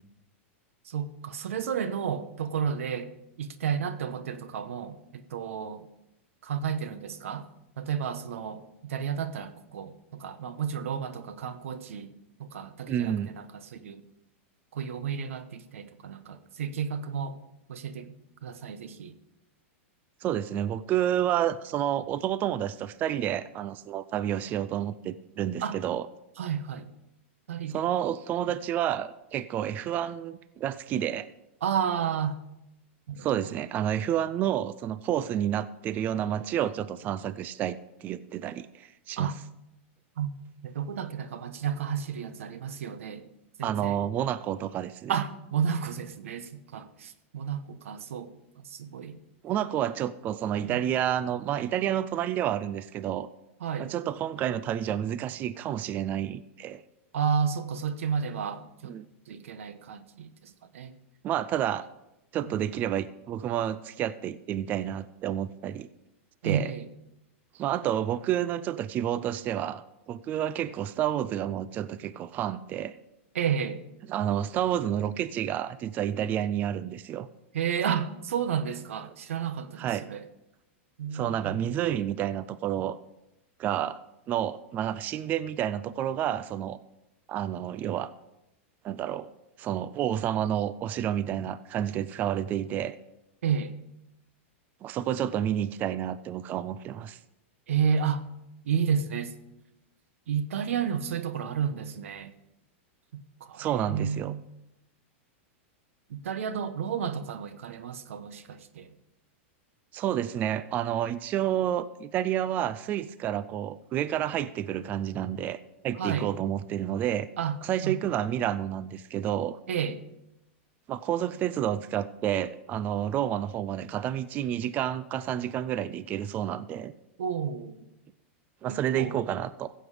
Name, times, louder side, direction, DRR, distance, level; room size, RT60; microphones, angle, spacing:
voice 1, 0.9-3.1 3.4-5.9 6.4-7.4 7.8-12.1 12.4-14.0 14.7-17.4 17.7-18.1 18.4-19.1 25.6-25.8 26.4-26.8 27.5-27.8 31.6-32.4 33.1-33.3 39.2-39.3 40.2-40.3 40.6-43.2 43.6-44.0 45.1-48.3 48.7-49.2 50.6-50.8 53.6-53.9 57.1-58.9 59.3-60.3 60.7-60.9 62.5-62.6 66.4-66.9 73.3-73.8 77.5-80.2 81.0-81.6 93.4-93.7 97.7-98.2 98.6-99.3 100.3-102.3 103.1-104.4 106.1-108.9 116.0-116.3 117.4-117.6 117.8-118.2 119.7-120.0 127.2-127.8 128.7-129.1, right 7 dB, 90° right, 12 dB, 1.0 m, -31 dB
voice 2, 12.9-13.3 20.2-26.1 27.7-31.3 33.2-39.3 43.6-45.2 49.4-53.3 53.8-56.8 58.8-59.1 61.2-61.9 62.3-65.9 66.4-66.7 67.5-73.0 74.1-77.3 79.8-80.1 81.1-83.0 83.6-84.0 84.3-86.8 87.3-88.1 88.8-89.3 89.6-93.0 94.8-97.2 103.6-104.3 109.9-117.3 117.6-119.6 120.9-126.9 128.6-129.7, right 11 dB, 25° right, 16 dB, 0.4 m, -30 dB
15.0 x 7.9 x 4.9 m, 0.90 s
supercardioid pair, 150°, 7 cm